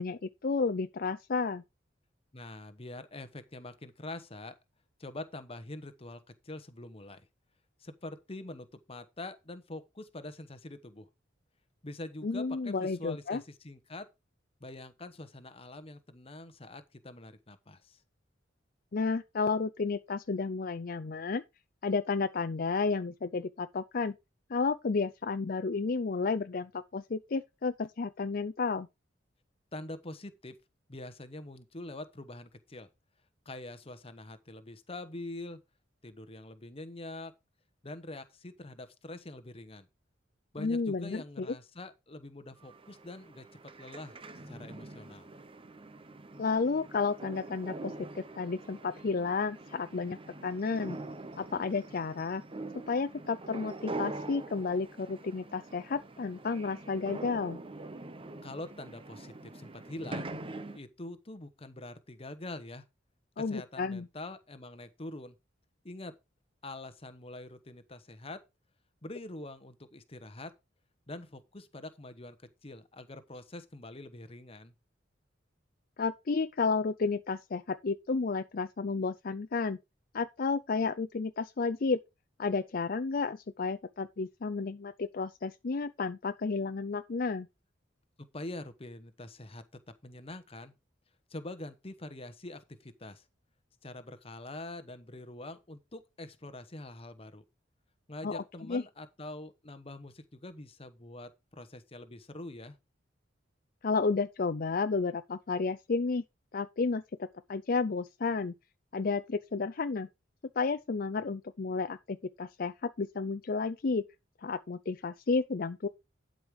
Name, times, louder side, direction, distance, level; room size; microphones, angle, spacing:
voice 1, 0.0-1.6 12.2-13.4 18.9-21.4 21.8-24.1 24.5-28.9 40.6-41.5 46.4-51.0 51.4-52.4 52.9-57.6 63.4-64.1 76.0-79.8 80.1-82.0 82.4-87.5 98.2-98.4 98.7-98.8 103.8-106.2 106.5-108.5 108.9-110.1 110.6-114.0 114.4-115.9, left 4 dB, 50° left, 0.5 m, -32 dB
voice 2, 2.3-4.5 5.0-7.3 7.8-11.1 11.8-14.1 14.6-18.0 29.7-30.5 30.9-32.9 33.4-35.6 36.0-37.3 37.8-39.9 40.5-43.4 43.8-44.2 44.5-45.3 58.4-60.3 60.7-62.8 63.4-65.4 65.8-66.1 66.6-68.4 69.0-70.5 71.1-72.4 72.6-74.7 88.2-89.6 90.0-90.7 91.3-93.2 93.8-97.4 98.1-102.8, left 2 dB, 30° left, 1.1 m, -44 dB
sound 1, 42.6-60.8, right 2 dB, 30° right, 0.8 m, -44 dB
11.5 x 5.2 x 4.8 m
head